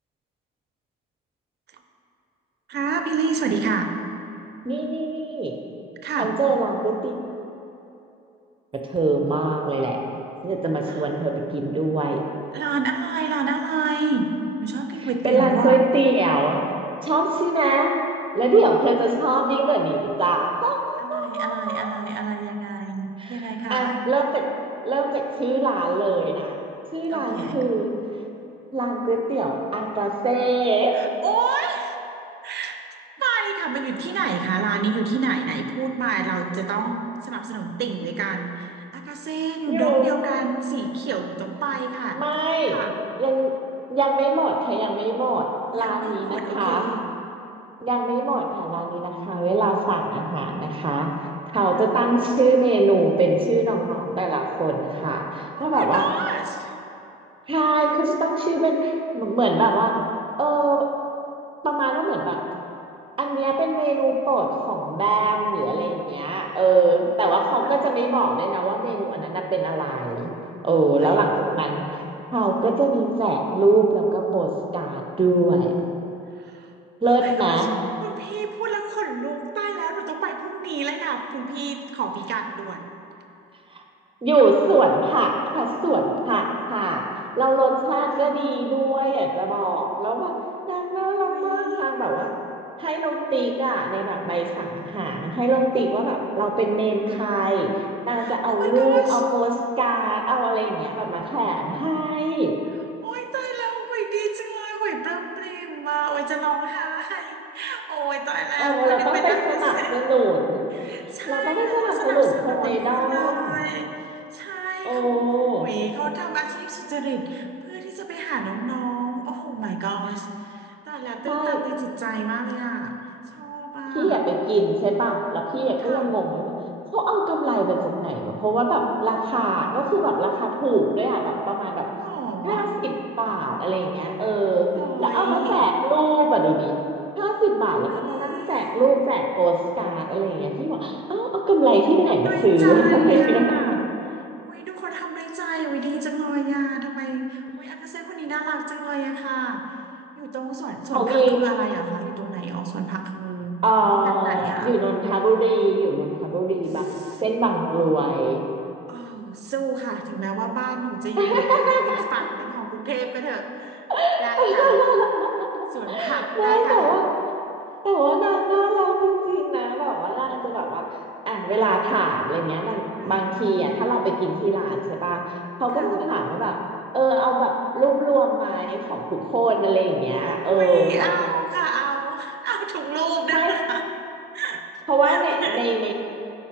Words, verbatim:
ค่ะบิลลี่สวัสดีค่ะนี่นี่นี่ค่ะฉันเจอร้านก๋วยเตี๋ยวกับเธอมากเลยแหละฉันจะมาชวนเธอไปกินด้วยร้านอะไรร้านอะไรหนูชอบกินก๋วยเป็นเตี๋ยวอ่ะร้านก๋วยเตี๋ยวชอบใช่ไหมแล้วเดี๋ยวเธอจะชอบยิ่งกว่านี้จ้ะอะไรอะไรอะไรอะไรยังไงยังไงคะอ่ะเริ่มจากเริ่มจากชื่อร้านเลยนะชื่อโอเคร้านคือร้านก๋วยเตี๋ยวอากาเซ่ โอ๊ยไปค่ะมันอยู่ที่ไหนคะร้านนี้อยู่ที่ไหนไหนพูดมาเราจะต้องสนับสนุนติ่งด้วยกันอากาเซ่อยู่อยู่ด้อมเดียวกันสีเขียวหนูต้องไปค่ะไม่พูดค่ะยังยังไม่หมดค่ะยังไม่หมดยัร้านนี้งไม่หมนะคะ ดโอเคยังไม่หมดค่ะร้านนี้นะคะเวลาสั่งอาหารนะคะเขาจะตั้งชื่อเมนูเป็นชื่อน้องๆแต่ละคนค่ะโอ้ ว่าแบ my บว่า god ใช่เขาจะตั้งชื่อเป็นเหมือนแบบว่าเออประมาณว่าเหมือนแบบอันเนี้ยเป็นเมนูโปรดของแบมหรืออะไรอย่างเงี้ยเออแต่ว่าเขาก็จะไม่บอกด้วยนะว่าเมนูอันนั้นน่ะเป็นอะไรโอ้แล้วหลังจากนั้นเขาก็จะมีแจกรูปแล้วก็โปสการ์ดด้วยโอ้ เลิศ my นะ gosh คุณพี่พูดแล้วขนลุกตายแล้วหนูต้องไปพรุ่งนี้เลยค่ะคุณพี่ขอพิกัดด่วนอยู่สวนผักค่ะสวนผักค่ะเรารสชาติก็ดีด้วยอยากจะบอกแล้วแบบนางน่ารักอุ้ยมากนางแบบว่าให้เราติ๊กอะในแบบใบสั่งอาหารให้เราติ๊กว่าแบบเราเป็นเมนใครนางจะโอ้ เอา my รูป gosh เอาโปสการ์ดเอาอะไรอย่างเงี้ยแบบมาแถมให้โอ้ยตายแล้วโอ้ยดีจังเลยโอ้ยปลื้มปริ่มมาโอ้ยจะร้องไห้โอ้ยตายแล้เออวคนเราต้องไปที่เป็นนักสนับเกษตรสนุนใช่เราต้องไปเราต้องสนับสนับสนุนคนในด้อม หมดเลยใช่โอ้เขาโอ้ยเขาทำอาชีพสุจริตเพื่อที่จะไปหาน้องๆโอ้โห my gosh ตายแล้วตื้ใช่ นตันในจิตใจมากเลยอ่ะชอบอ่ะพี่อยากไปกินใช่ปะแล้วพี่อยากก็ยังงค่ะ งเลยว่าเขาเอากำไรมาจากไหนวะเพราะว่าแบบราคาก็คือแบบราคาถูกด้วยอะแบบประมาณแบบหรห้าอสิบบาทอะไรอย่างเงี้ยเออโอ้แล้วยเอามาแจกรูปอะดูดิห้าสิบบาทแล้วก็มานั่งแจกรูปแจกโปสการ์ดอะไรอย่างเงี้ยพี่บอกเอ้าเอากำไรที่ไหนมาซื้อด้วยใจอะไรอ่ะเนี่ยอุ้ยดูเขาทำด้วยใจอุ้ยดีจังเลยอ่ะทำไมอุ้ยอากาเซ่คนนี้น่ารักจังเลยอะค่ะอยู่ตรงสวนสวนผักเขามีคืออะไรอะคะอยู่ตรงไหนอ๋อสวนผักคือเอ่อพิกัดไหนอะอยู่นนทบุรีอยู่นนทบุรีบางเส้นบางกรวยเออสู้ค่ะถึงแม้ว่าบ้านหนูจะอยู่อยู่อีกฝั่งหนึ่งของกรุงเทพก็เถอะได้ค่ะสวนผักได้ไม่แต่ค่ะว่า แต่ว่านางน่ารักจริงๆนะแบบว่านางจะแบบว่าอ่ะเวลาถามอะไรเงี้ยนางบางทีอ่ะถ้าเราไปกินที่ร้านใช่ปะเขาก็จะค่ะถามว่าแบบเออเอาแบบรวบรวมไหมของทุกคนอะไรอย่างเงี้ยเอออุ้ยแบบเอาค่ะเอาเอาถุงรูปได้ไหมไม่คะเพราะว่าในในใน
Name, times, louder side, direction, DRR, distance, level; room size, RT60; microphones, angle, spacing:
voice 1, 2.7-3.9 6.0-6.4 10.9-11.0 12.5-14.3 14.6-15.8 19.3-19.5 21.0-24.0 27.1-27.6 30.9-32.0 32.4-32.8 33.2-43.0 45.7-47.0 51.7-52.0 55.6-56.7 67.6-67.7 71.0-71.1 76.4-76.7 77.0-77.6 78.0-82.9 88.0-88.3 91.2-91.8 96.9-97.2 98.2-99.2 102.7-110.0 110.7-122.9 123.3-124.2 125.8-126.2 132.0-132.7 134.7-135.7 138.0-138.7 142.1-143.9 144.4-149.6 150.2-153.6 154.0-154.9 157.0-157.2 158.9-161.5 161.8-163.9 164.2-164.8 165.7-167.0 173.0-173.3 175.7-176.0 180.1-183.8 184.3-184.6 185.0-185.6, right 5 dB, 50° right, 6 dB, 0.6 m, -28 dB
voice 2, 4.6-5.5 6.2-7.1 8.9-10.0 10.4-12.2 15.2-16.6 17.0-17.9 18.3-21.9 23.2-24.5 24.8-26.6 26.9-27.9 28.7-31.0 39.7-40.4 42.1-42.8 43.2-43.6 43.9-46.9 47.8-51.1 51.5-56.1 57.5-60.0 60.4-60.9 61.6-62.4 63.2-70.3 70.6-71.8 72.3-75.8 77.0-77.7 83.7-83.8 84.2-87.0 87.4-90.3 90.7-92.3 92.8-102.6 108.6-110.7 111.3-113.6 114.8-115.7 121.3-121.6 123.9-126.5 126.9-131.9 132.4-134.7 135.0-136.8 137.2-143.4 150.9-151.4 153.6-157.0 157.2-158.4 161.2-162.0 163.9-167.0 167.8-170.8 171.3-175.2 175.6-176.6 176.9-181.1 183.3-183.5 184.9-185.9, right 2 dB, 25° right, 3 dB, 0.8 m, -22 dB
5.2 x 4.3 x 5.1 m, 2.7 s
supercardioid pair, 70°, 21 cm